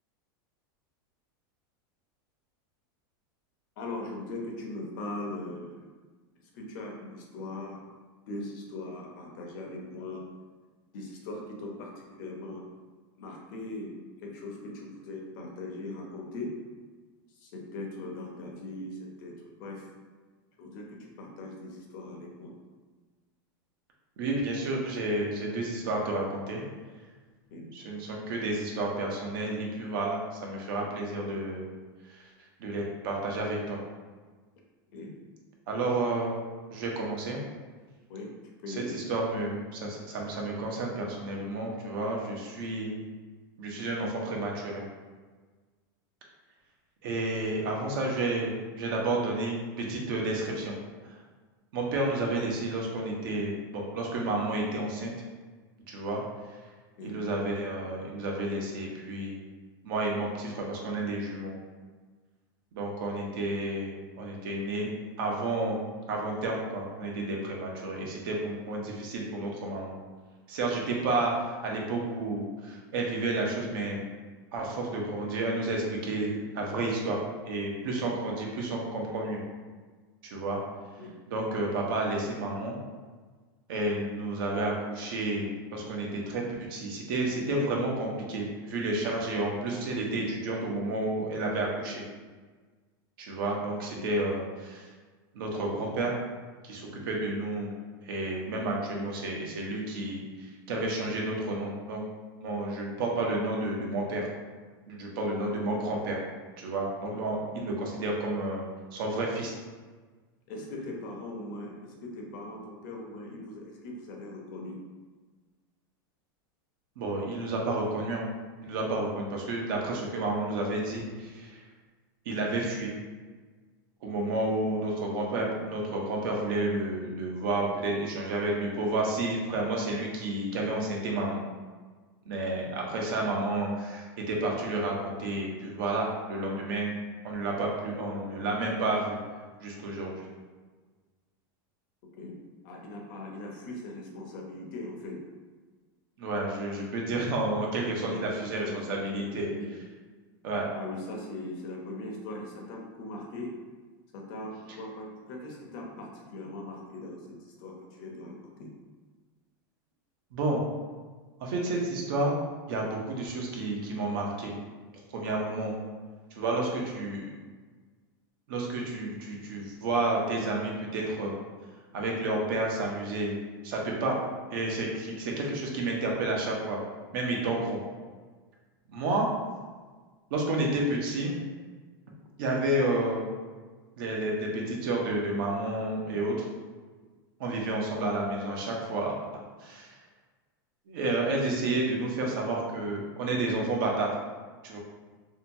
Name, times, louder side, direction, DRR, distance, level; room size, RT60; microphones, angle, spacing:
voice 1, 3.8-5.9 6.5-7.8 8.3-10.3 10.9-12.7 13.2-16.5 17.3-19.9 20.6-22.6 27.5-27.7 34.9-35.2 38.1-39.1 57.0-57.1 81.0-81.1 94.0-94.1 110.5-114.8 142.1-142.3 142.6-145.2 148.0-149.7 150.7-153.5 154.1-158.7, left 2 dB, 60° left, 0 dB, 0.7 m, -40 dB
voice 2, 24.2-26.6 27.8-31.7 32.1-32.2 32.6-33.8 35.7-36.4 36.7-37.4 38.7-43.0 43.6-44.8 47.0-50.8 51.7-55.1 55.9-56.2 57.0-59.4 59.8-61.6 62.7-64.9 65.2-65.8 66.1-69.9 70.5-74.1 74.5-79.4 80.2-80.6 81.3-82.8 83.7-86.4 86.7-92.0 93.2-94.9 95.3-96.2 96.6-97.7 98.0-102.0 102.4-104.3 104.9-106.2 106.6-108.6 108.9-109.5 117.0-118.3 118.6-121.6 122.3-122.9 124.0-131.4 132.3-136.9 137.2-139.2 139.6-140.3 146.2-149.5 150.4-150.7 160.3-160.6 161.4-162.3 162.7-164.6 165.1-165.7 166.4-167.3 168.5-171.3 171.9-173.4 173.6-174.2 174.5-176.8 177.1-177.8 178.9-179.3 180.3-181.3 182.4-183.2 184.0-186.5 187.4-190.0 190.9-194.2 194.6-194.8, right 2 dB, 70° right, -1 dB, 0.7 m, -31 dB
2.8 x 2.2 x 2.6 m, 1.4 s
supercardioid pair, 140°, 12 cm